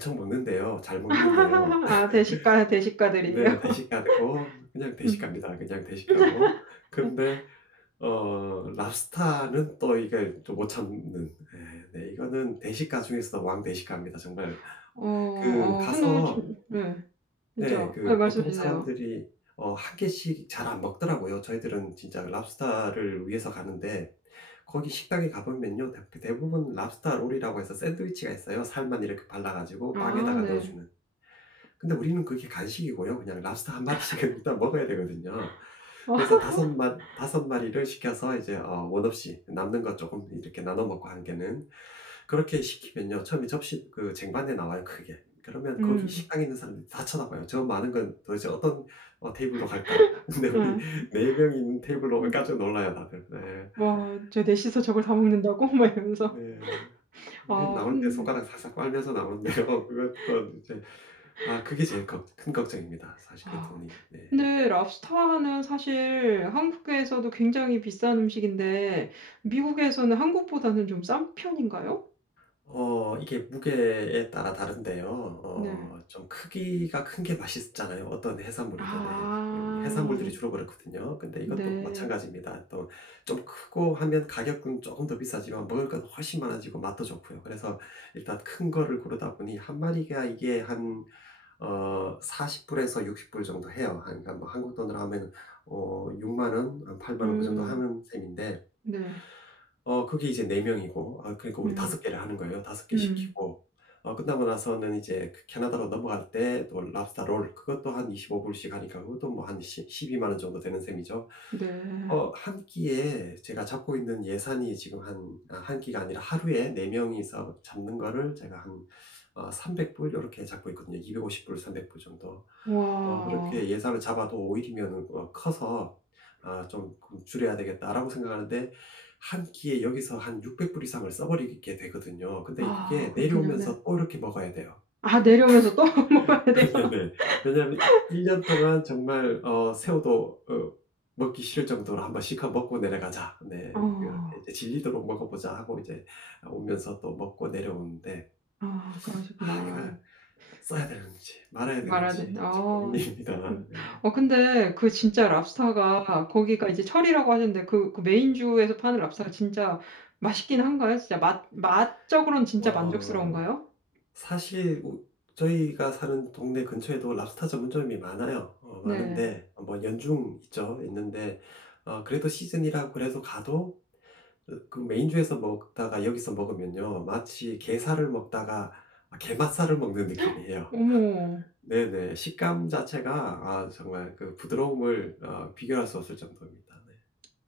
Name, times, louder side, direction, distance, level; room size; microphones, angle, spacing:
voice 1, 0.0-2.5 3.3-4.5 4.7-6.5 7.0-7.6 8.0-16.3 17.6-19.2 19.6-24.0 24.3-30.8 31.3-45.2 45.4-50.0 50.3-53.8 56.3-56.9 57.4-62.2 62.5-64.3 72.7-98.6 99.0-99.6 99.9-103.5 104.0-111.7 112.1-122.7 123.0-125.9 126.2-133.6 133.8-134.8 135.5-135.7 136.2-137.8 138.1-140.7 141.2-148.2 148.8-150.2 150.7-154.0 162.6-163.4 164.2-165.0 165.4-173.7 174.0-178.8 179.2-181.0 181.6-186.9, left 1 dB, 55° left, 0.7 m, -32 dB
voice 2, 1.1-3.7 4.1-4.2 5.0-5.2 6.1-6.5 7.0-7.1 15.0-17.0 17.6-18.8 29.9-30.7 33.9-34.0 35.4-35.5 36.1-36.6 45.8-46.2 49.9-50.1 50.5-50.8 52.2-52.3 53.8-56.3 56.6-56.9 57.1-58.3 60.2-60.3 61.4-61.6 63.4-64.0 64.3-72.0 75.6-75.9 78.8-80.3 81.5-82.1 97.2-97.8 98.9-99.2 101.6-101.9 102.9-103.3 111.5-112.1 122.7-123.6 132.6-133.1 133.3-133.7 135.0-136.8 137.2-137.4 137.8-138.0 138.5-138.6 143.7-144.4 148.6-150.0 151.8-153.1 153.5-163.6 168.8-169.3 180.2-180.3 180.7-181.4, right 1 dB, 45° right, 0.5 m, -25 dB
3.6 x 2.0 x 2.2 m
head